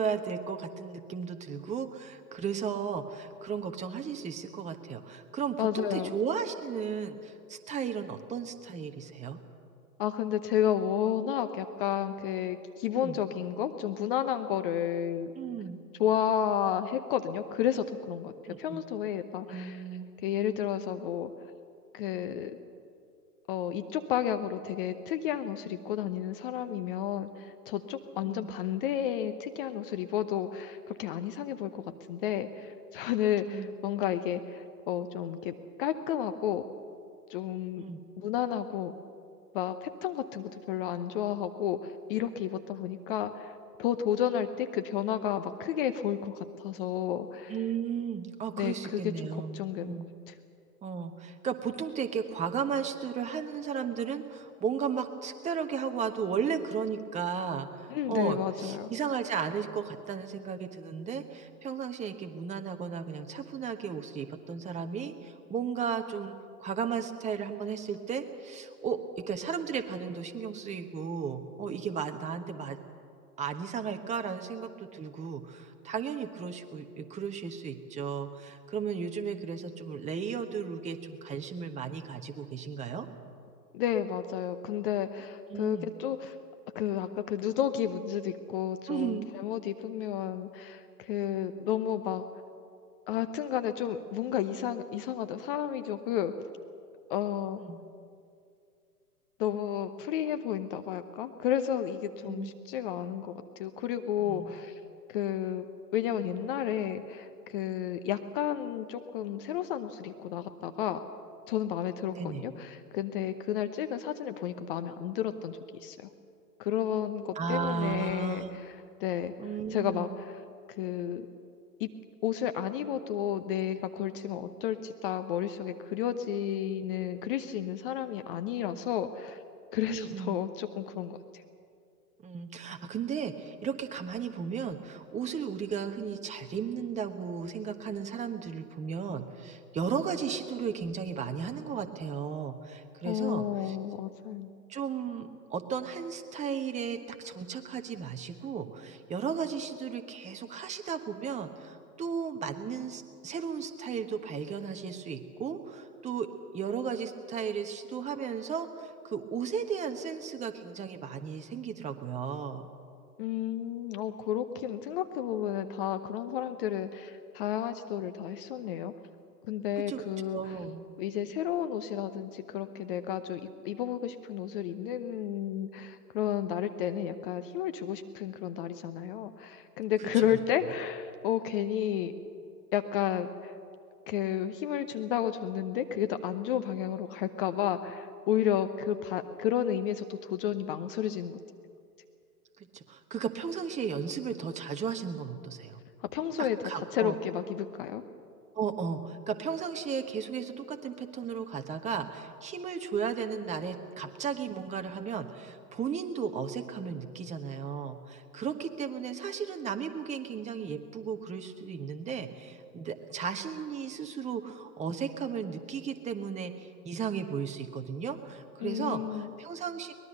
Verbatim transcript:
해야 될 것 같은 느낌도 들고 그래서 그런 걱정하실 수 있을 것 같아요. 그럼 보통 되게 맞아요. 좋아하시는 스타일은 어떤 스타일이세요? 아 근데 제가 워낙 약간 그 기 음. 기본적인 거 좀 무난한 거를 음. 좋아했거든요. 그래서 더 그런 것 같아요. 음음. 평소에 막 음. 그 예를 들어서 뭐 그 어 이쪽 방향으로 되게 특이한 옷을 입고 다니는 사람이면 저쪽 완전 음. 반대의 특이한 옷을 입어도 그렇게 안 이상해 보일 것 같은데 저는 음. 뭔가 이게 어 좀 이렇게 깔끔하고 좀 음. 무난하고 막 패턴 같은 것도 별로 안 좋아하고 이렇게 입었다 보니까 더 도전할 때 그 변화가 막 크게 보일 것 같아서 음. 아 그럴 네 수 그게 좀 있겠네요. 걱정되는 것 어. 같아요. 어. 그러니까 보통 되게 과감한 시도를 하는 사람들은 뭔가 막 색다르게 하고 와도 원래 그러니까 음 네 어 맞아요. 이상하지 않을 것 같다는 생각이 드는데 평상시에 이렇게 무난하거나 그냥 차분하게 옷을 입었던 사람이 뭔가 좀 과감한 스타일을 한 번 했을 때 어 이렇게 사람들의 반응도 신경 쓰이고 '어 이게 마 나한테 맞 안 이상할까?'라는 생각도 들고 당연히 그러시고 예 그러실 수 있죠. 그러면 요즘에 그래서 좀 레이어드 룩에 좀 관심을 많이 가지고 계신가요? 네 맞아요. 근데 그게 음. 또 그 아까 그 누더기 문제도 있고 좀 잘못 입으면 그 너무 막 하여튼 간에 좀 뭔가 이상 이상하다. 사람이 조금 어 음. 너무 프리해 보인다고 할까? 그래서 이게 좀 음. 쉽지가 않은 것 같아요. 그리고 음. 그 왜냐면 옛날에 그 약간 쪼끔 새로 산 옷을 입고 나갔다가 저는 마음에 네네. 들었거든요. 근데 그날 찍은 사진을 보니까 마음에 안 들었던 적이 있어요. 그런 것 때문에 아. 네 제가 막 음. 그 입 옷을 안 입어도 내가 걸치면 어떨지 딱 머릿속에 그려지는 그릴 수 있는 사람이 아니라서 그래서 음. 더 쪼끔 그런 것 같아요. 음. 아 근데 이렇게 가만히 보면 옷을 우리가 흔히 잘 입는다고 생각하는 사람들을 보면 여러 가지 시도를 굉장히 많이 하는 것 같아요. 그래서 어 맞아요. 좀 어떤 한 스타일에 딱 정착하지 마시고 여러 가지 시도를 계속 하시다 보면 또 맞는 스 새로운 스타일도 발견하실 수 있고 또 여러 가지 스타일을 시도하면서 그 옷에 대한 센스가 굉장히 많이 생기더라고요. 음. 어 그렇긴 생각해 보면은 다 그런 사람들은 다양한 시도를 다 했었네요. 근데 그쵸, 그 그쵸. 이제 새로운 옷이라든지 그렇게 내가 좀 입 입어 보고 싶은 옷을 입는 그런 날일 때는 약간 힘을 주고 싶은 그런 날이잖아요. 근데 그럴 그쵸. 때 어 괜히 약간 그 힘을 준다고 줬는데 그게 더 안 좋은 방향으로 갈까 봐 오히려 그 바 그런 의미에서 또 도전이 망설여지는 것도 있는 것 같아요. 그쵸. 그러니까 평상시에 연습을 더 자주 하시는 건 어떠세요? 아 딱 평소에 더 각 어. 다채롭게 막 입을까요? 어어. 그러니까 평상시에 계속해서 똑같은 패턴으로 가다가 힘을 줘야 되는 날에 갑자기 뭔가를 하면 본인도 어색함을 느끼잖아요. 그렇기 때문에 사실은 남이 보기엔 굉장히 예쁘고 그럴 수도 있는데 내 자신이 스스로 어색함을 느끼기 때문에 이상해 보일 수 있거든요. 그래서 음. 평상시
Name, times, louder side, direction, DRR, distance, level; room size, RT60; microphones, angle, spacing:
voice 1, 0.0-9.4 12.9-13.2 15.3-15.8 18.5-18.8 19.5-20.1 28.3-28.5 33.4-33.7 37.8-38.0 47.5-50.1 50.8-72.8 73.4-83.1 85.5-85.9 88.9-89.4 97.6-97.8 102.2-102.6 104.2-104.5 112.1-112.4 117.3-118.5 119.4-120.2 129.9-130.4 132.2-143.8 144.7-156.3 156.5-162.7 169.8-170.1 170.3-170.8 180.0-180.3 192.6-195.8 196.4-197.2 198.5-219.9, right 7 dB, 15° right, 7 dB, 1.2 m, -35 dB
voice 2, 5.6-6.1 10.0-15.3 16.0-19.8 20.2-21.3 21.9-22.5 23.5-36.6 37.3-37.8 38.2-38.9 39.5-43.5 43.8-47.5 48.5-49.1 49.5-50.0 50.3-50.4 57.9-58.9 83.7-86.4 86.7-92.3 93.1-96.3 97.1-97.6 99.4-104.7 105.1-105.7 105.9-111.0 111.5-116.1 116.6-119.3 119.7-120.4 120.7-121.3 121.8-121.9 122.2-129.4 129.7-131.4 143.0-144.5 163.2-168.9 169.5-170.6 171.0-182.1 182.7-183.5 184.1-191.4 196.0-198.0 218.6-219.3, left 10 dB, 35° left, 9 dB, 0.9 m, -32 dB
23.5 x 20.0 x 6.8 m, 2.4 s
figure-of-eight pair, 110°, 48 cm